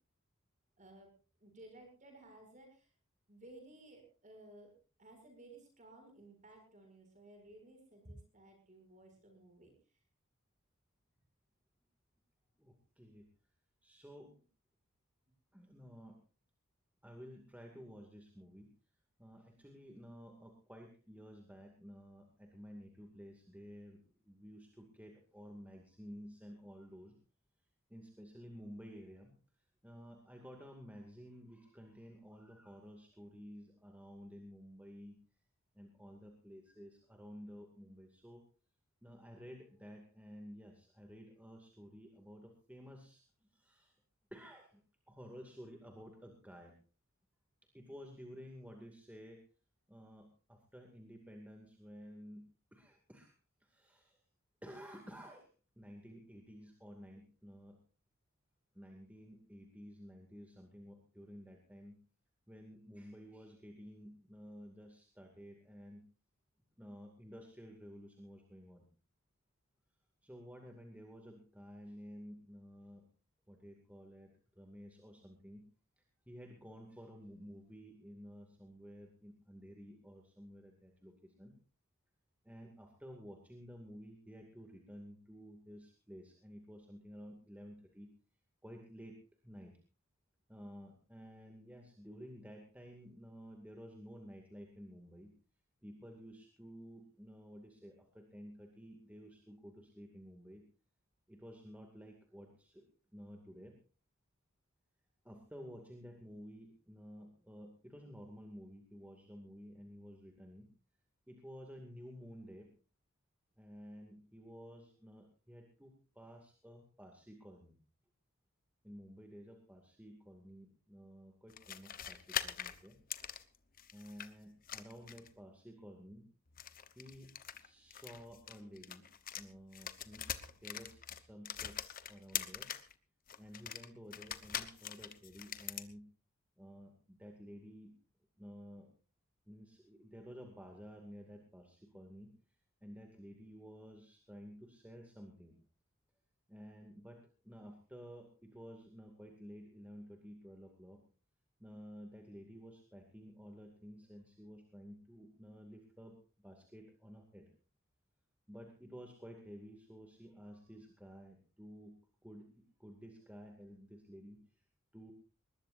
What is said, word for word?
uh, directed has a very uh, has a very strong impact on you. So I really suggest that you watch the movie. Okay. So, no, I will try to watch this movie. Uh, actually, no, uh, quite years back, no, at my native place, there we used to get all magazines and all those, in especially Mumbai area. Uh, I got a magazine which contain all the horror stories around in Mumbai and all the places around the Mumbai. So now I read that, and yes, I read a story about a famous horror story about a guy. It was during what you say uh, after independence when nineteen eighties or nine, no, nineteen eighties, nineties, something wa- during that time when Mumbai was getting uh, just started and uh, industrial revolution was going on. So what happened? There was a guy named uh, what do you call it, Ramesh or something. He had gone for a mo- movie in uh, somewhere in Andheri or somewhere at that location. And after watching the movie, he had to return to his place, and it was something around eleven thirty, quite late night. Uh, and yes, during that time, uh, there was no nightlife in Mumbai. People used to, uh, what do you say, after ten thirty, they used to go to sleep in Mumbai. It was not like what's uh, today. After watching that movie, uh, uh, it was a normal movie. He watched the movie and he was returning. It was a new moon day, and he was uh, he had to pass a Parsi colony. In Mumbai, there is a Parsi colony, uh, quite famous Parsi colony there. And around that Parsi colony, he saw a lady. Uh, means there was some steps around there, and he went over there and he saw that lady. And uh, that lady uh, means there was a bazaar near that Parsi colony, and that lady was trying to sell something. And but now after it was now quite late, eleven thirty, twelve o'clock, now that lady was packing all her things and she was trying to now lift her basket on her head, but it was quite heavy. So she asked this guy to, could could this guy help this lady to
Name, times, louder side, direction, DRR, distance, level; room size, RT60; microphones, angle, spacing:
voice 1, 0.8-1.1 1.4-2.9 3.3-4.7 5.0-9.7 14.3-14.4, right 1 dB, 35° right, 4 dB, 7.4 m, -57 dB
voice 2, 12.6-13.3 13.8-14.3 15.5-16.2 17.0-18.7 19.2-27.1 27.9-35.2 35.7-38.4 39.0-44.0 44.3-44.8 45.1-46.8 47.6-49.4 49.9-52.4 52.7-53.3 53.6-54.2 54.6-55.5 55.8-57.8 58.7-62.0 62.5-66.0 66.8-68.8 70.2-73.1 73.5-75.6 76.0-81.6 82.4-88.1 88.6-89.2 89.4-89.8 90.5-95.3 95.8-100.6 101.3-102.9 103.1-103.8 105.2-110.7 111.3-112.7 113.6-117.8 118.8-123.0 123.9-126.3 127.0-129.1 129.3-132.7 133.4-136.0 136.6-137.9 138.4-138.9 139.5-145.6 146.5-151.0 151.6-156.2 156.4-157.5 158.5-161.9 162.2-164.7 164.9-165.1, equal, 5° right, 2 dB, 2.3 m, -53 dB
sound 1, 121.5-124.3 124.7-125.4 126.5-129.5 129.7-132.9 133.3-135.9, left 10 dB, 40° left, 1.0 m, -43 dB
20.5 x 20.5 x 2.6 m, 0.35 s
head